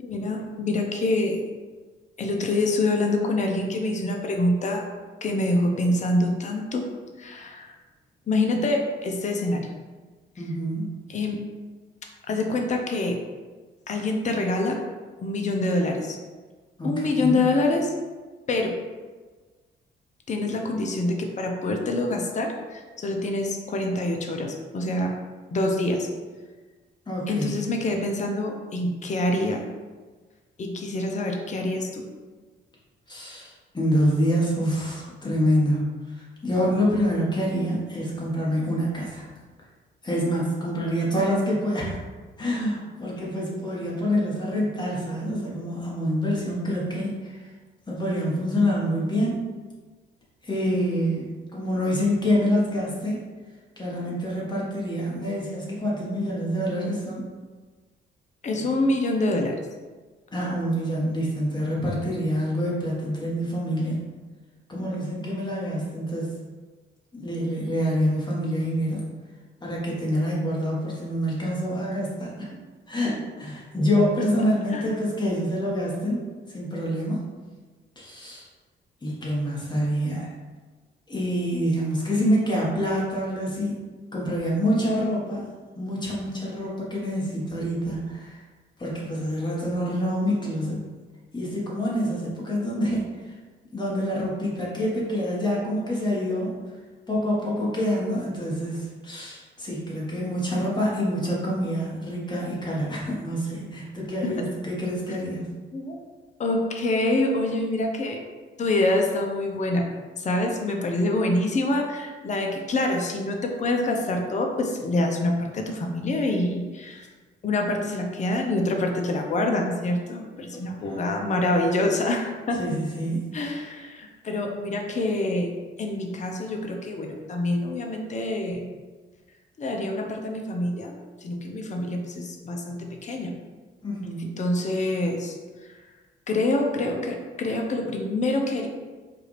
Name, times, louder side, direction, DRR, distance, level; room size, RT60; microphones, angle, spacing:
voice 1, 0.0-1.4 2.2-4.8 5.2-6.9 7.2-7.8 8.3-9.7 11.1-11.4 12.3-13.2 13.9-14.8 15.2-16.2 16.8-17.9 18.5-18.7 20.3-25.1 25.5-26.1 27.3-29.6 30.6-32.0 58.4-59.5 74.7-74.9 104.2-104.5 105.7-106.0 106.4-108.2 108.6-117.1 117.4-122.6 123.3-125.5 125.8-128.6 129.6-133.3 134.2-135.4 135.6-135.8 136.3-138.7, left 2 dB, 35° left, 2 dB, 0.6 m, -26 dB
voice 2, 10.4-11.0 16.8-17.4 27.1-27.5 33.1-39.3 40.0-42.0 42.4-47.5 47.9-49.5 50.4-53.2 53.8-57.3 60.3-64.1 64.7-66.3 67.1-69.0 69.6-72.5 72.9-76.2 76.5-77.2 78.0-78.5 79.0-80.3 81.1-83.7 84.1-85.5 85.8-88.4 88.8-90.8 91.3-93.4 93.7-96.5 97.1-105.5 120.8-121.2 122.6-123.3 133.8-134.4, equal, 20° left, -5 dB, 1.3 m, -26 dB
4.7 x 2.5 x 3.2 m, 1.4 s
cardioid pair, 90°, 20 cm